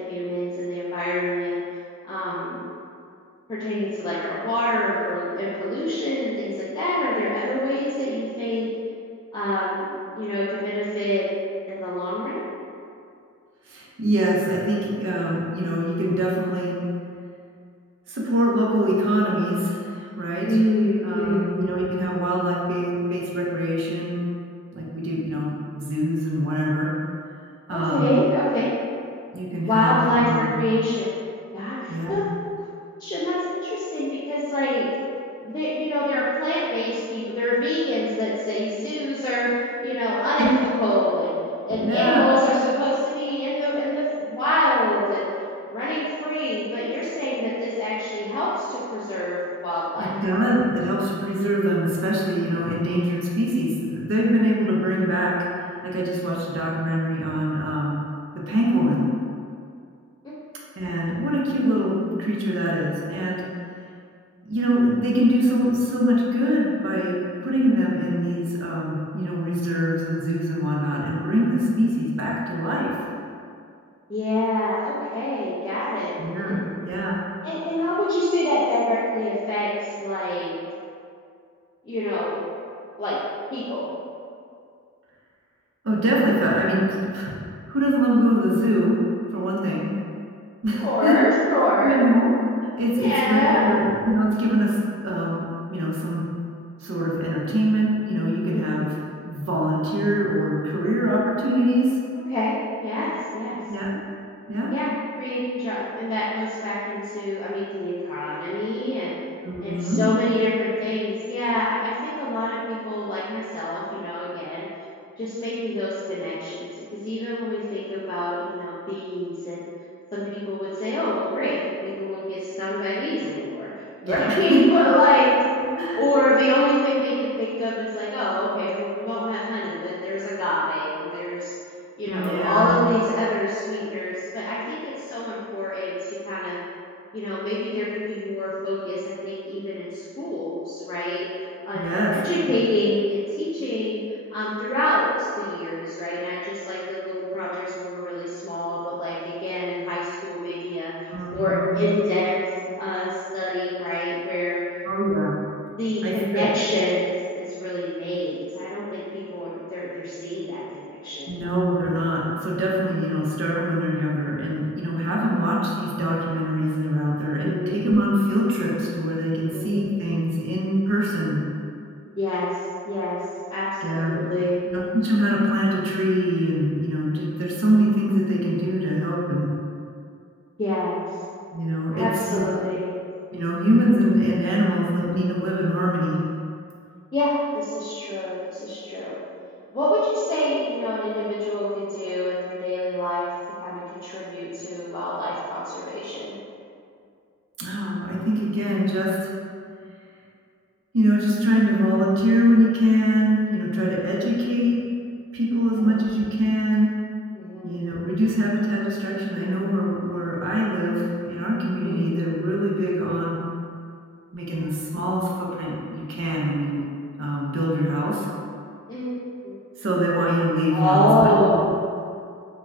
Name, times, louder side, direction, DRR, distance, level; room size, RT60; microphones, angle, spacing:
voice 1, 0.0-1.6 2.1-2.6 3.5-8.7 9.3-11.3 11.7-12.5 20.4-21.7 27.7-28.7 29.5-31.1 31.5-32.2 33.0-34.9 35.4-41.4 41.7-45.2 45.7-50.2 60.2-60.3 74.1-76.2 76.4-76.7 77.4-79.7 80.0-80.6 81.8-82.4 83.0-83.2 83.5-83.9 90.7-92.1 93.0-93.7 98.5-98.9 102.3-102.6 102.8-103.6 104.7-109.1 109.6-114.7 115.2-119.7 120.1-123.7 124.1-125.3 125.9-131.5 132.0-136.0 136.2-136.6 137.1-144.0 144.3-152.4 152.8-154.6 155.8-161.4 167.3-167.7 169.5-169.8 172.1-172.5 172.9-173.2 173.5-174.6 180.6-181.0 181.9-182.8 187.1-189.2 189.7-193.3 193.6-196.3 205.8-206.0 207.4-207.7 211.8-212.0 218.9-219.2 219.4-219.5 220.7-221.6, left 1 dB, 20° left, -10 dB, 0.3 m, -25 dB
voice 2, 13.7-16.8 18.1-20.6 21.0-24.2 24.7-26.9 27.7-28.1 29.3-30.5 31.9-32.2 40.4-40.5 41.7-42.2 50.0-55.4 55.7-57.9 58.5-59.1 60.8-63.4 64.5-72.9 76.2-77.1 85.8-87.4 87.7-88.9 89.3-89.9 90.6-91.1 91.8-92.3 92.8-94.8 95.0-96.3 96.8-99.0 99.2-101.9 103.7-104.0 104.5-104.8 109.4-110.0 124.0-124.6 125.8-126.0 132.1-132.7 141.7-142.2 151.1-151.7 154.8-155.3 156.0-156.5 161.3-171.4 173.8-174.2 174.7-179.5 181.5-182.5 183.3-186.2 197.6-199.2 200.9-204.8 205.3-206.9 207.6-213.4 214.3-216.8 217.2-218.3 219.8-221.7, equal, 60° right, -3 dB, 0.5 m, -23 dB
2.4 x 2.2 x 3.1 m, 2.3 s
head